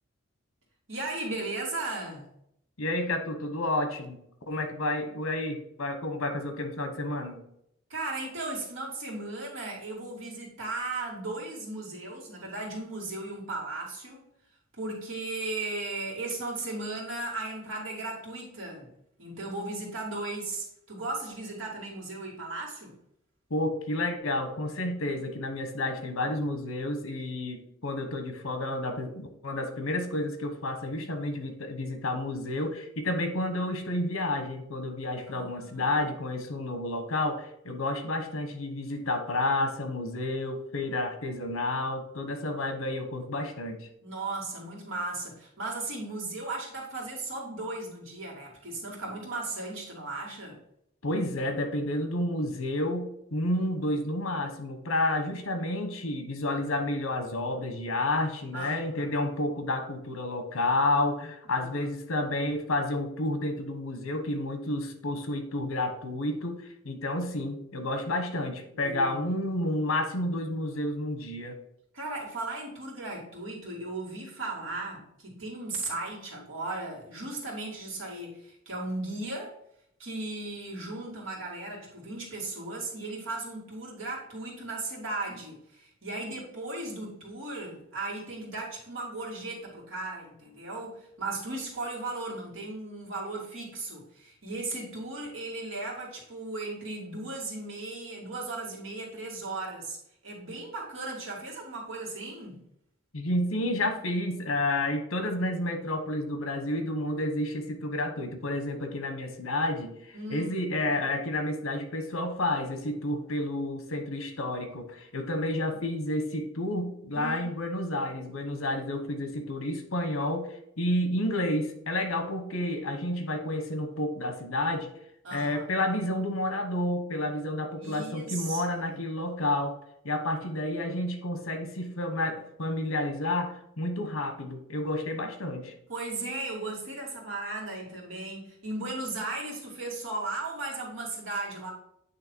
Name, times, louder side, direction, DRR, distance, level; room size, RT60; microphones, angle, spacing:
voice 1, 0.9-2.3 4.5-4.7 7.9-14.2 14.8-18.9 19.2-23.0 35.3-35.9 44.0-50.6 58.5-59.1 61.6-61.9 68.7-69.2 71.9-79.6 80.0-100.0 100.2-102.6 110.1-110.6 115.3-115.8 117.1-117.5 125.2-125.7 127.8-129.0 130.5-130.6 135.9-141.7, right 2 dB, 65° right, -3 dB, 2.3 m, -36 dB
voice 2, 2.8-4.2 4.5-7.4 23.5-43.9 51.0-71.6 103.1-124.9 125.3-129.8 130.0-135.7, left 1 dB, 85° left, 7 dB, 1.1 m, -30 dB
8.7 x 3.2 x 4.4 m, 0.74 s
head